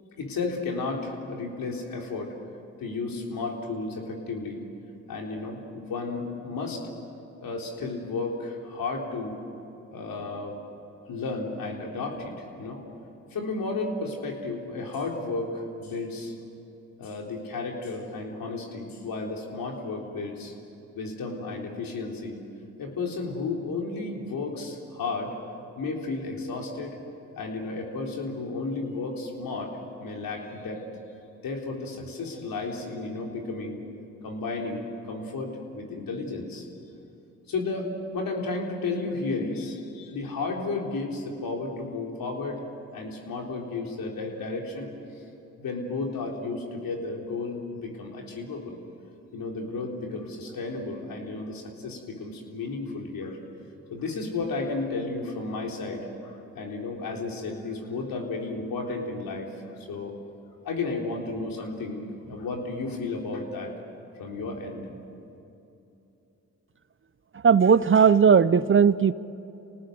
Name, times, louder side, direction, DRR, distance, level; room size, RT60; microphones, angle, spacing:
voice 1, 0.2-2.3 2.8-4.6 5.1-6.8 7.4-9.4 9.9-10.6 11.1-12.8 13.3-16.3 17.0-20.5 20.9-22.4 22.8-25.3 25.8-27.0 27.4-29.7 30.0-30.8 31.4-33.8 34.2-36.7 37.5-42.6 42.9-44.9 45.6-48.8 49.3-53.4 53.9-60.1 60.6-63.7 64.2-64.9, left 3 dB, 70° left, 0 dB, 4.0 m, -33 dB
voice 2, 67.3-69.1, right 6 dB, 35° right, 16 dB, 0.7 m, -18 dB
27.5 x 18.5 x 7.9 m, 2.9 s
hypercardioid pair, 45°, 36 cm